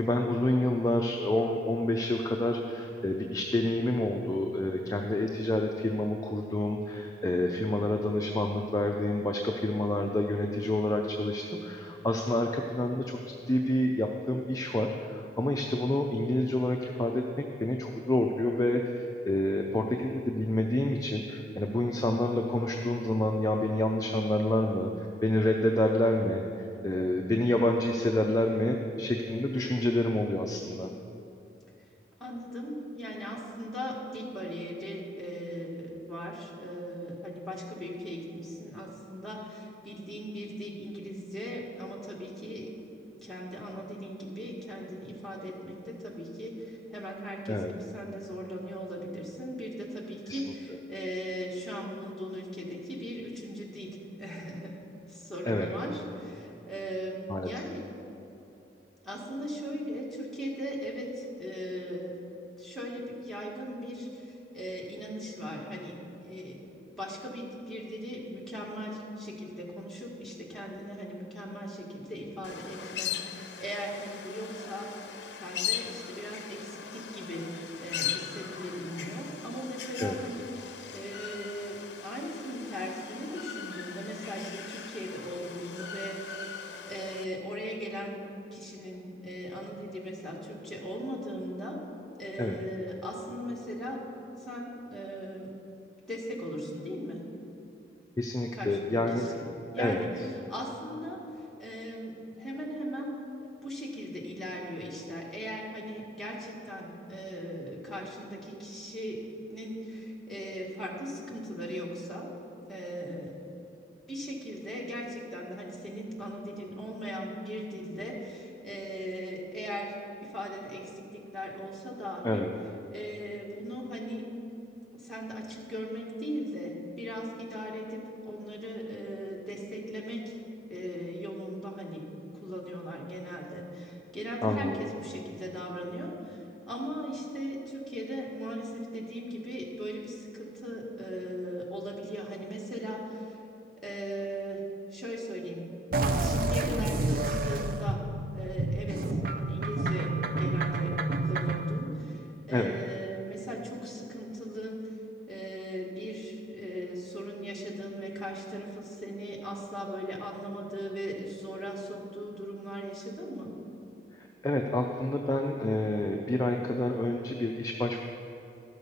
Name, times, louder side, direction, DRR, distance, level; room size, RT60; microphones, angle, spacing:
voice 1, 0.0-13.2 13.5-30.9 47.5-47.7 50.3-50.4 55.5-55.7 57.3-57.5 80.0-80.2 92.4-92.6 98.2-99.3 99.8-100.0 122.2-122.5 134.4-134.8 152.5-152.7 164.1-168.0, left 1 dB, 20° left, 2 dB, 0.4 m, -28 dB
voice 2, 32.2-42.7 43.2-54.8 55.1-57.8 59.0-62.1 62.6-66.0 66.2-66.6 67.0-74.9 75.3-77.5 77.8-88.2 88.5-91.8 92.2-94.0 94.4-95.5 96.1-97.2 98.5-99.5 99.7-103.2 103.6-112.3 112.7-113.3 114.1-122.4 122.9-124.2 124.9-130.4 130.7-132.1 132.4-143.4 143.8-144.6 144.9-145.6 146.2-148.0 148.3-155.0 155.3-163.5, equal, ahead, -5 dB, 1.6 m, -38 dB
sound 1, 72.4-87.2, left 9 dB, 80° left, 0.5 m, -39 dB
sound 2, 145.9-151.7, right 2 dB, 55° right, 0.5 m, -29 dB
12.5 x 6.5 x 5.4 m, 2.8 s
head